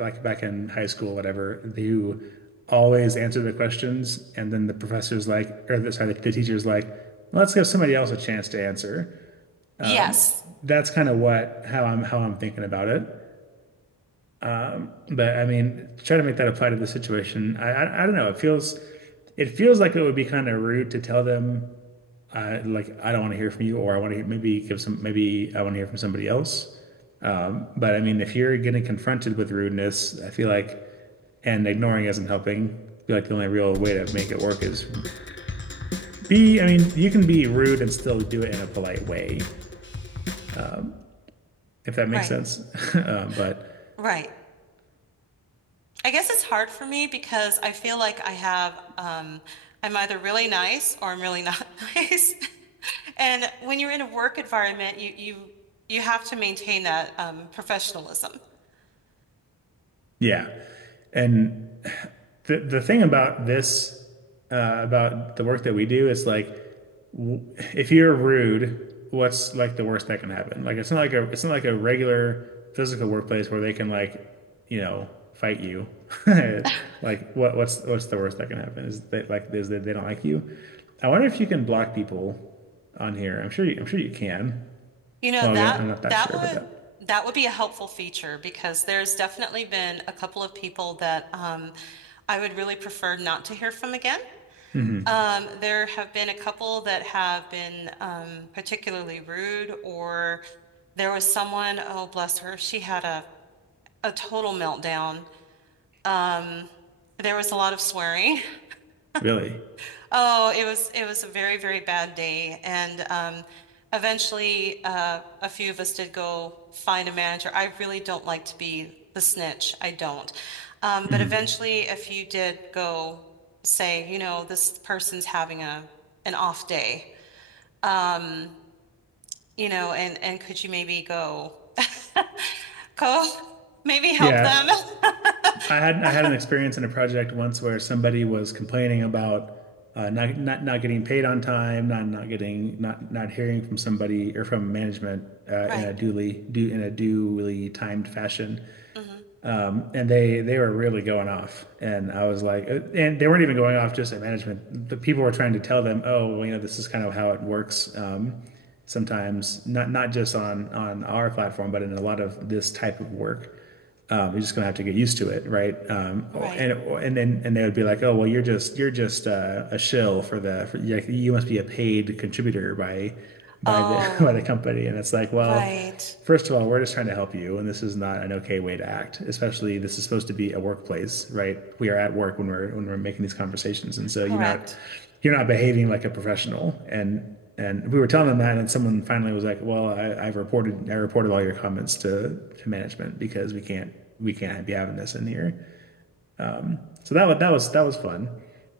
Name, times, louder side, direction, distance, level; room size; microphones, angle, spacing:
voice 1, 0.0-2.2 2.7-6.9 7.3-9.1 9.8-10.2 10.6-13.1 14.4-19.0 19.4-21.7 22.3-26.7 27.2-30.7 31.4-32.8 33.1-35.1 36.3-39.5 40.5-40.9 41.8-43.7 60.2-62.1 62.4-63.9 64.5-66.5 67.1-68.8 69.1-72.4 72.7-74.2 74.7-75.1 75.4-76.7 77.0-82.4 82.9-84.6 85.4-86.6 94.7-95.1 109.2-109.5 121.0-121.4 134.2-134.5 135.7-139.5 140.0-148.9 149.4-158.4 158.9-163.5 164.1-173.3 173.6-175.7 176.3-187.3 187.6-193.9 194.2-195.6 196.4-198.3, right 3 dB, 25° right, 1.0 m, -24 dB
voice 2, 9.8-10.3 42.1-42.3 43.3-43.4 44.0-44.3 46.0-52.5 52.8-55.5 55.9-58.3 76.6-77.1 85.2-85.8 86.1-86.6 87.1-94.3 94.6-94.8 95.1-100.5 101.0-103.2 104.0-105.2 106.0-106.7 107.2-108.6 109.8-113.6 113.9-123.2 123.6-125.9 126.2-127.0 127.3-128.5 129.6-131.5 131.8-133.4 133.8-135.8 136.0-136.3 145.6-145.9 148.9-149.2 166.3-166.6 173.7-174.4 175.4-176.1 184.2-184.7, right 7 dB, 90° right, 0.8 m, -26 dB
sound 1, 33.7-40.7, left 2 dB, 25° left, 1.3 m, -34 dB
29.5 x 16.0 x 7.4 m
wide cardioid pair, 70°, 41 cm